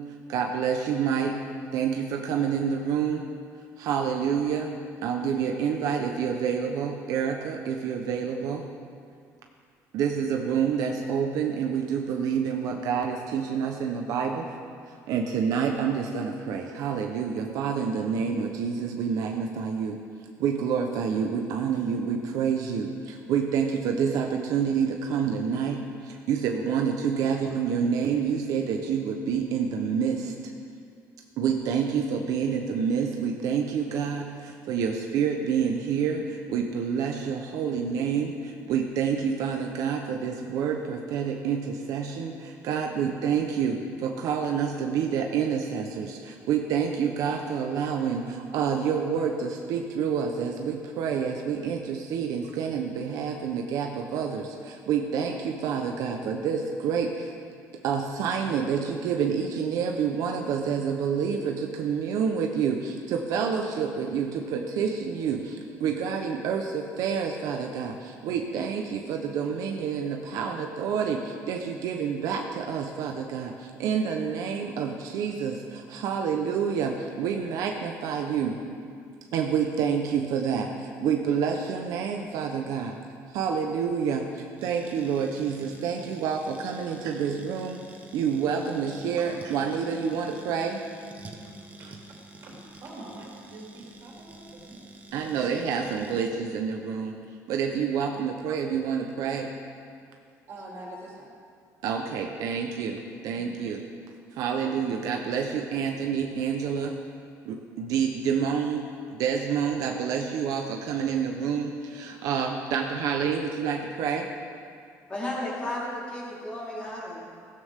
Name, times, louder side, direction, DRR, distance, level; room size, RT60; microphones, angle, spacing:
voice 1, 0.3-1.3 1.7-3.2 3.8-8.6 9.9-14.5 15.1-20.0 20.4-25.8 26.3-30.3 31.4-34.3 34.7-36.2 36.5-38.3 38.7-57.3 57.8-65.5 65.8-67.9 68.2-71.2 71.5-73.5 73.8-78.5 79.3-80.7 81.0-82.9 83.3-84.2 84.6-87.8 88.1-90.8 91.8-91.9 95.1-97.1 97.5-99.5 101.8-103.8 104.4-106.9 107.5-108.9 109.1-114.2, right 7 dB, 65° right, 3 dB, 1.1 m, -28 dB
sound 1, 84.6-96.3, right 2 dB, 25° right, 1.2 m, -48 dB
voice 2, 91.3-92.0 92.4-94.9 100.5-101.4 103.3-103.5, right 1 dB, 45° right, -4 dB, 3.7 m, -45 dB
voice 3, 115.1-117.2, left 1 dB, 20° left, -7 dB, 4.3 m, -33 dB
16.0 x 16.0 x 3.7 m, 2.2 s
cardioid pair, 155°, 6 cm